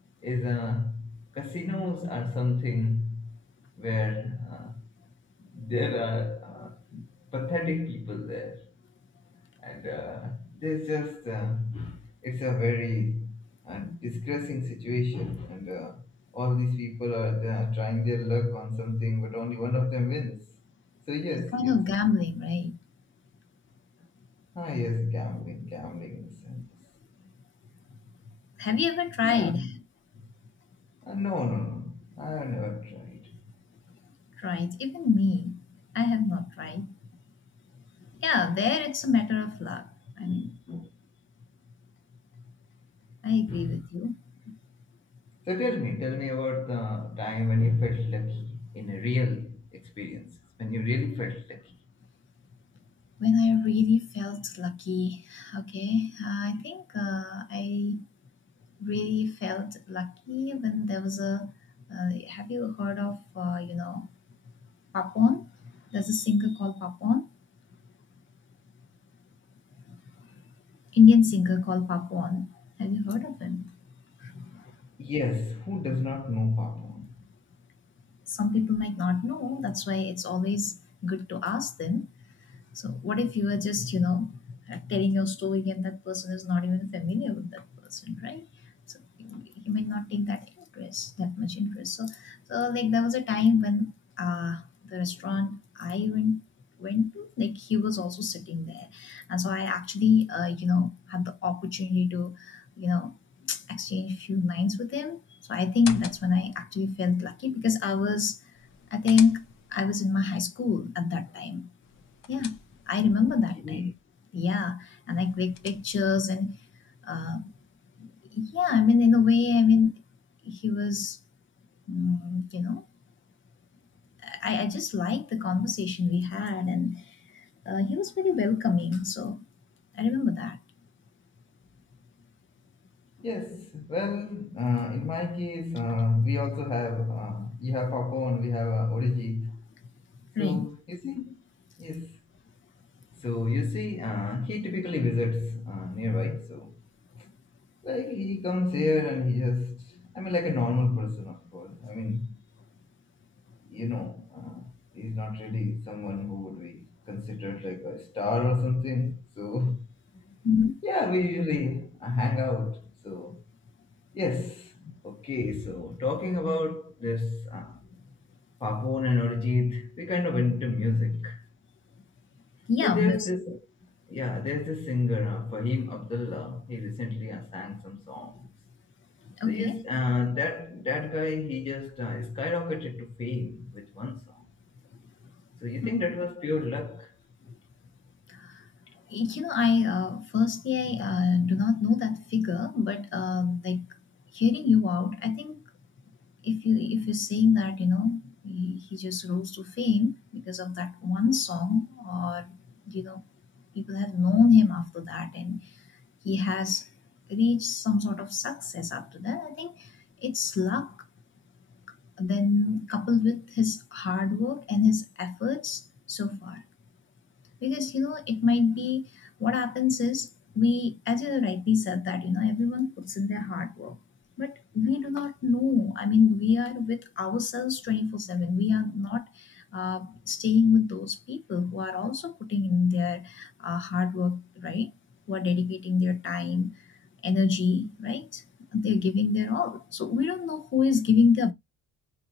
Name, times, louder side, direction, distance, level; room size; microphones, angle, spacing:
voice 1, 0.2-3.3 3.8-4.8 5.4-6.8 7.3-8.6 9.6-13.4 13.6-16.0 16.3-20.4 21.1-21.8 24.6-26.7 29.2-29.8 31.0-33.3 40.2-40.9 43.5-43.8 45.4-51.7 75.0-77.1 113.6-113.9 133.2-139.6 140.4-141.4 141.8-142.2 143.2-146.8 147.8-152.4 153.7-159.9 160.3-160.4 160.8-163.4 164.1-167.8 168.6-171.4 172.8-173.6 174.1-178.5 179.5-184.5 185.6-187.1 223.8-223.9, left 3 dB, 20° left, 0.4 m, -30 dB
voice 2, 21.5-22.8 28.6-29.7 34.4-35.6 35.9-36.9 38.2-39.9 40.2-40.5 43.2-44.1 53.2-58.0 58.8-61.5 61.9-64.1 64.9-65.5 65.9-67.3 70.9-72.5 72.8-73.7 74.2-74.7 78.3-80.7 81.0-82.0 82.7-84.3 84.7-87.6 87.9-88.5 89.2-90.5 90.7-93.9 94.2-94.6 94.9-96.4 96.8-103.1 103.5-105.2 105.5-108.4 108.9-109.4 109.7-111.7 112.3-112.6 112.9-113.9 114.3-116.5 117.0-117.5 118.0-119.9 120.4-121.2 121.9-122.8 124.2-127.0 127.7-129.4 129.9-130.6 140.4-140.7 160.4-160.8 172.7-173.2 179.4-179.8 185.7-185.8 188.3-188.6 189.1-193.8 194.3-195.6 196.4-198.2 198.4-202.5 202.9-203.2 203.7-205.6 206.2-206.9 207.3-209.9 210.2-211.0 212.2-215.8 216.1-216.6 217.6-220.3 220.6-224.0 224.4-234.9 235.3-236.7 237.2-238.4 238.7-241.5, left 6 dB, 35° left, 0.8 m, -27 dB
sound 1, 105.7-106.6 108.6-109.8 111.8-113.1 115.1-116.2, left 8 dB, 80° left, 0.9 m, -42 dB
4.3 x 2.8 x 2.7 m
cardioid pair, 170°, 32 cm